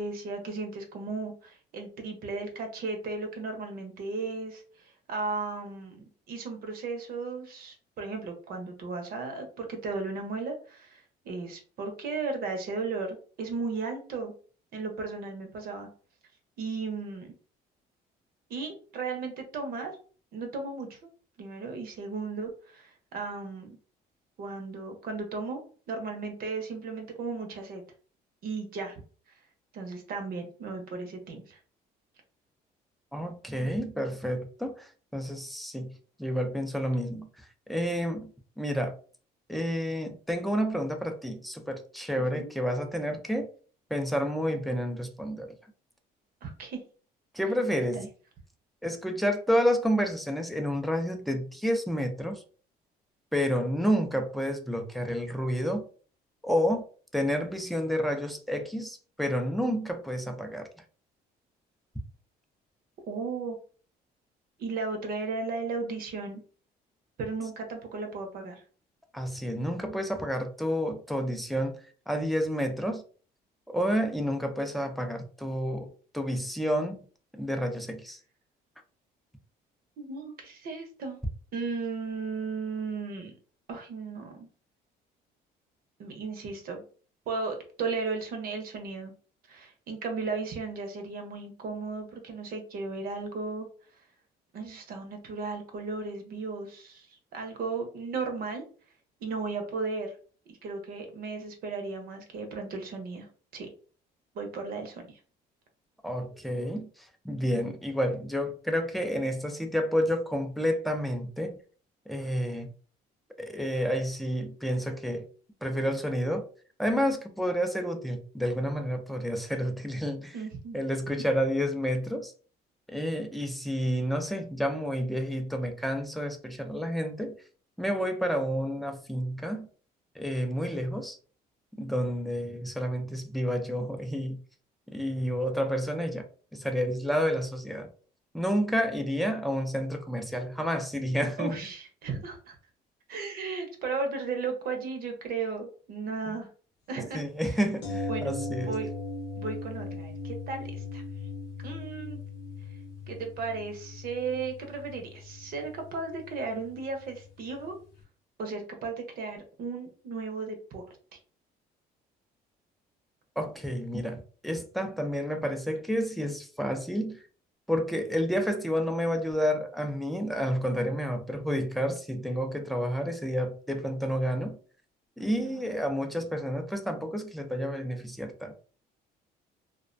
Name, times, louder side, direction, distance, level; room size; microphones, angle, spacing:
voice 1, 0.0-4.6 5.1-6.0 6.3-14.3 14.7-15.9 16.6-17.3 18.5-19.9 20.3-21.0 21.4-23.8 24.4-27.8 28.4-29.0 29.7-31.6 42.3-42.5 46.4-46.8 47.9-48.1 63.1-63.6 64.6-66.4 67.2-68.6 80.0-81.2 81.5-83.3 83.7-84.5 86.0-86.8 87.3-89.1 89.5-93.7 94.5-98.6 99.2-100.1 100.5-103.3 103.5-103.7 104.3-105.2 120.3-120.8 141.4-142.6 143.1-146.5 146.9-147.2 147.9-148.9 149.4-151.0 151.6-152.2 153.1-157.8 158.4-160.8 161.1-161.2 175.4-175.8, right 4 dB, 60° right, 0.7 m, -35 dB
voice 2, 33.1-35.9 36.2-38.3 38.6-38.9 39.5-43.5 43.9-45.5 47.3-48.1 48.8-52.4 53.3-55.9 56.4-56.8 57.1-60.7 69.1-71.8 72.1-73.0 73.7-77.0 77.3-78.2 106.0-106.9 107.2-111.6 112.1-112.7 113.4-115.3 115.6-116.5 116.8-120.4 120.7-122.3 122.9-127.3 127.8-129.7 130.2-131.2 131.8-134.4 134.9-136.3 136.5-137.9 138.3-141.6 146.3-146.4 147.1-148.7 163.4-167.2 167.7-174.6 175.2-178.5, equal, ahead, 0.4 m, -30 dB
sound 1, 147.8-157.7 158.0-158.1, left 3 dB, 75° left, 0.7 m, -39 dB
2.3 x 2.1 x 2.5 m
cardioid pair, 110°, 17 cm